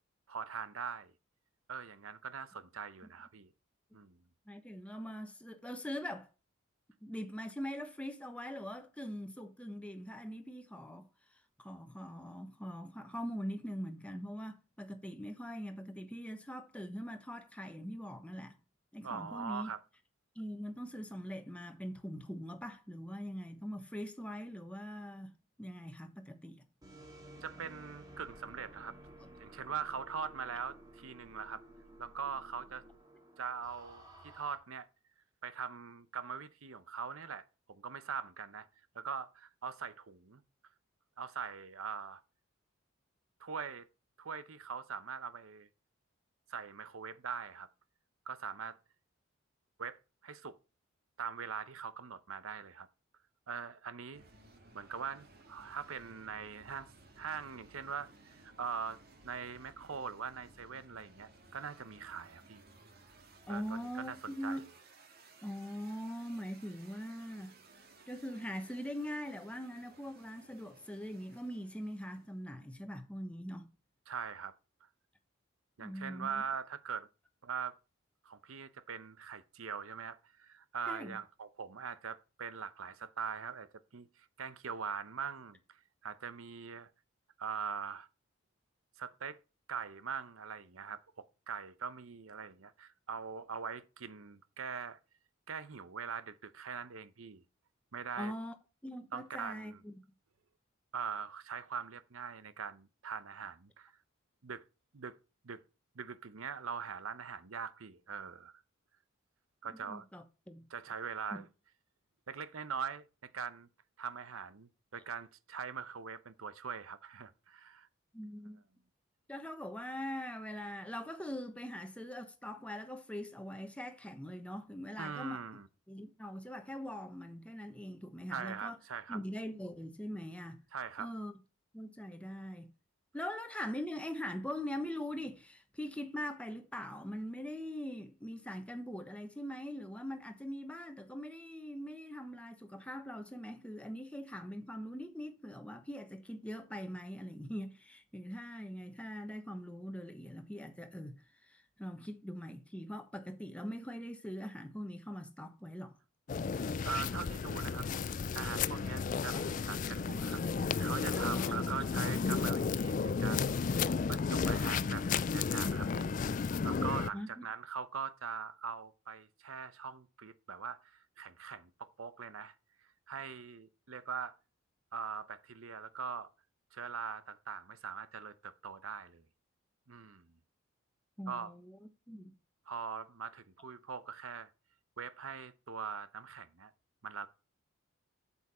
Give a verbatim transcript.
พอทานได้เอออย่างนั้นก็น่าสนใจอยู่นะครับพี่อืมหมายถึงเรามาซื้อเราซื้อแบบดิบมาใช่ไหมแล้วฟรีซเอาไว้หรือว่ากึ่งสุกกึ่งดิบคะอันนี้พี่ขอขอขอขอข้อมูลนิดนึงเหมือนกันเพราะว่าปกติไม่ค่อยไงปกติพี่จะชอบตื่นขึ้นมาทอดไข่อย่างที่บอกนั่นแหละไอ้ขอ๋อองพวกนี้ครับเออมันต้องซื้อสำเร็จมาเป็นถุงถุงแล้วปะหรือว่ายังไงต้องมาฟรีซไว้หรือว่ายังไงคะปกติอะจะเป็นกึ่งสำเร็จนะครับอย่างเช่นว่าเขาทอดมาแล้วทีหนึ่งแล้วครับแล้วก็เขาจะจะเอาที่ทอดเนี่ยไปทำกรรมวิธีของเขาเนี่ยแหละผมก็ไม่ทราบเหมือนกันนะแล้วก็เอาใส่ถุงเอาใส่อ่าถ้วยถ้วยที่เขาสามารถเอาไปใส่ไมโครเวฟได้ครับก็สามารถเวฟให้สุกตามเวลาที่เขากำหนดมาได้เลยครับเอ่ออันนี้เหมือนกับว่าถ้าเป็นในห้างห้างอย่างเช่นว่าเอ่อในแมคโครหรือว่าในเซเว่นอะไรอย่างเงี้ยก็น่าจะมีขายครับพี่อ๋อเอ่อตัวนี้ก็น่าสนใจอ๋อหมายถึงว่าก็คือหาซื้อได้ง่ายแหละว่างั้นนะพวกร้านสะดวกซื้ออย่างนี้ก็มีใช่ไหมคะจำหน่ายใช่ป่ะพวกนี้เนาะใช่ครับออืย่างเช่นว่ามถ้าเกิดว่าของพี่จะเป็นไข่เจียวใช่ไหมครับอ่าใช่อย่างของผมอาจจะเป็นหลากหลายสไตล์ครับอาจจะมีแกงเขียวหวานมั่งอาจจะมีอ่าสเต็กไก่มั่งอะไรอย่างเงี้ยครับอกไก่ก็มีอะไรอย่างเงี้ยเอาเอาไว้กินแก้แก้หิวเวลาดึกๆแค่นั้นเองพี่ไม่ได้อ๋อต้อเข้าใจ งการอ่าใช้ความเรียบง่ายในการทานอาหารดึกดึกดึกดึกดึกอย่างเงี้ยเราหาร้านอาหารยากพี่เออก็จะตอบโจทย์จะใช้เวลาเล็กๆน้อยๆในการทำอาหารโดยการใช้ไมโครเวฟเป็นตัวช่วยครับ อืมก็เท่ากับว่าเวลาเราก็คือไปหาซื้อเอาสต็อกไว้แล้วก็ฟรีซเอาไว้แช่แข็งเลยเนาะถึงเวลาอืก็มามเอาใช่ป่ะแค่วอร์มมันแค่นั้นเองถูกไหมใช่คะแล้วก็ครับใช่ครับกินได้เลยใช่ไหมอ่ะเออใช่ครับเข้าใจได้แล้วแล้วถามนิดนึงไออาหารพวกเนี้ยไม่รู้ดิพี่คิดมากไปหรือเปล่ามันไม่ได้มีสารกันบูดอะไรใช่ไหมหรือว่ามันอาจจะมีบ้างแต่ก็ไม่ได้ไม่ได้ทำลายสุขภาพเราใช่ไหมคืออันนี้เคยถามเป็นความรู้นิดๆเผื่อว่าพี่อาจจะคิดเยอะไปไหมอะไรอย่างเงี้ย หรือถ้ายังไงถ้าได้ความรู้โดยละเอียดแล้วพี่อาจจะเออลองคิดดูใหม่อีกทีเพราะปกติเราไม่ค่อยได้ซื้ออาหารพวกนี้เข้ามาสต็อกไว้หรอกเอ่อเท่าที่ดูนะครับอาหารพวกเนี้ยจะมีสารกันบูดครับเขาจะทำแล้วก็ใช้กรรมวิธีในการบรรจุอาหารแบบละเอียดนะครับแล้วก็หลังจากนั้นเขาก็จะเอาไปแช่ช่องฟรีซแบบว่าแข็งแข็งปกๆเลยนะให้เรียกว่าเอ่อแบคทีเรียแล้วก็เชื้อราต่างๆไม่สามารถเจริญเติบโตได้เลยอืมโอ้ก็พอมาถึงผู้บริโภคก็แค่เวฟให้ตัวน้ำแข็งเนี่ยมันละ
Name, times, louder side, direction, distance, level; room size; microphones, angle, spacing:
voice 1, 0.3-1.1 1.7-3.5 3.9-4.2 19.0-19.8 27.4-28.9 29.4-31.6 32.0-32.8 33.4-34.9 35.4-38.7 38.9-40.4 41.2-42.2 43.4-43.9 44.2-45.7 46.5-47.7 48.3-48.8 49.8-50.6 51.2-52.9 53.5-54.3 54.7-56.9 57.2-59.0 59.2-62.6 63.5-64.6 74.1-74.5 75.8-77.1 77.4-77.8 78.2-83.7 83.9-86.9 87.4-88.1 89.0-89.4 89.7-95.0 95.5-97.4 97.9-98.3 99.1-99.8 100.9-103.9 104.4-104.6 104.9-105.2 105.4-105.6 105.9-108.5 109.6-110.1 110.7-111.5 112.3-113.7 114.0-117.9 125.0-125.7 128.3-129.2 130.7-131.1 156.8-172.5 173.1-174.3 174.9-176.3 176.7-179.2 179.9-180.3 181.3-181.5 182.7-184.5 185.0-186.7 187.0-187.3, right 6 dB, 90° right, 0.8 m, -42 dB
voice 2, 4.5-6.3 7.0-11.1 11.6-18.5 18.9-19.7 20.3-25.3 25.6-26.6 63.5-64.6 65.4-67.5 68.1-73.7 75.8-76.4 80.9-81.2 98.2-98.6 98.8-100.0 109.7-110.6 111.3-111.4 118.1-118.6 119.3-125.4 125.9-128.8 129.1-130.6 131.0-131.4 131.7-132.7 133.1-151.2 151.4-156.0 161.7-161.9 167.1-167.5 181.2-182.3, equal, 5° left, 1.0 m, -42 dB
sound 1, 26.8-34.6, right 1 dB, 20° right, 2.0 m, -55 dB
sound 2, 54.1-72.4, right 3 dB, 50° right, 1.7 m, -60 dB
sound 3, 156.3-167.1, left 5 dB, 40° left, 0.3 m, -33 dB
8.1 x 7.2 x 4.3 m
head